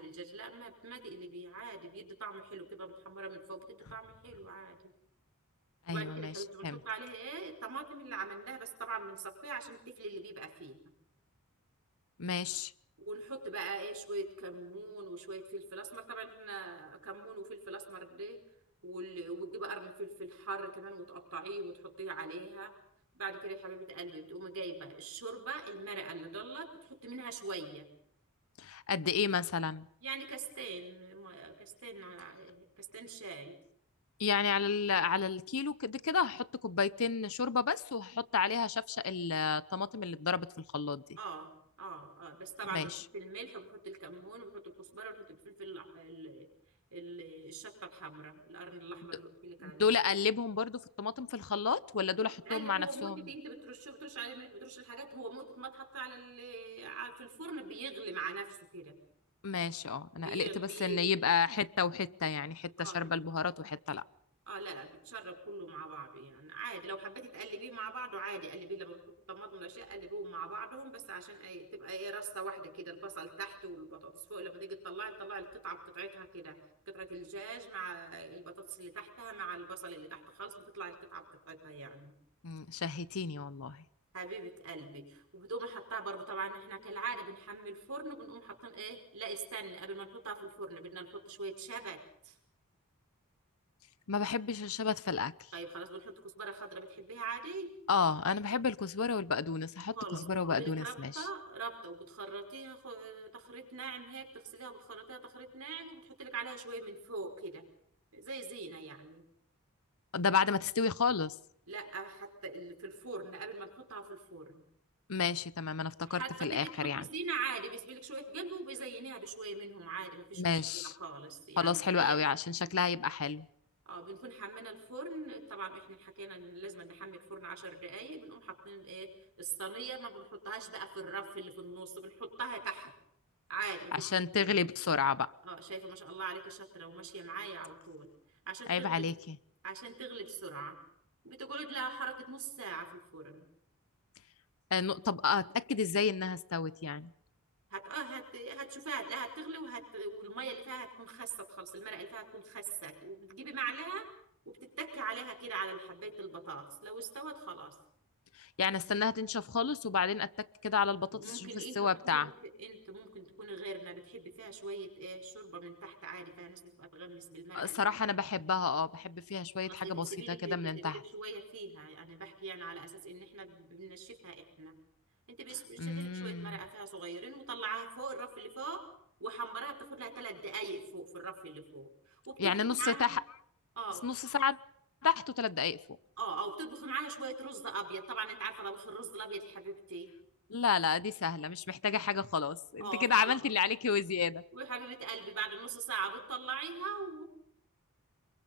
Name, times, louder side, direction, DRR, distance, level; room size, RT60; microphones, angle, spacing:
voice 1, 0.0-4.8 5.9-10.8 13.1-18.4 18.8-22.7 23.1-27.9 30.0-33.6 41.2-46.5 46.9-49.9 52.1-59.0 60.2-61.2 62.8-63.0 64.5-69.0 69.3-76.6 76.9-82.1 84.1-92.4 95.5-97.8 99.9-107.6 108.1-109.2 111.7-114.6 116.1-122.2 123.9-129.1 129.4-132.9 133.5-134.6 135.4-138.1 138.5-139.0 139.6-140.8 141.2-143.5 147.7-154.1 154.5-157.7 161.1-162.3 162.6-167.8 169.6-174.8 175.3-178.9 179.2-181.9 182.3-183.1 183.8-184.0 186.2-190.1 192.8-193.4 194.5-197.2, right 4 dB, 80° right, 3 dB, 5.3 m, -42 dB
voice 2, 5.9-6.8 12.2-12.7 28.6-29.9 34.2-40.5 40.7-41.0 42.7-43.0 49.6-53.3 59.4-64.0 82.4-83.8 94.1-95.3 97.9-101.3 110.1-111.3 115.1-117.0 120.4-120.9 121.6-123.5 134.0-135.3 138.7-139.4 144.7-147.1 158.4-162.3 167.5-171.0 175.8-176.6 182.4-183.2 184.0-184.6 185.0-185.8 190.5-194.4, left 6 dB, 75° left, 19 dB, 0.8 m, -31 dB
27.0 x 23.0 x 5.5 m, 0.69 s
head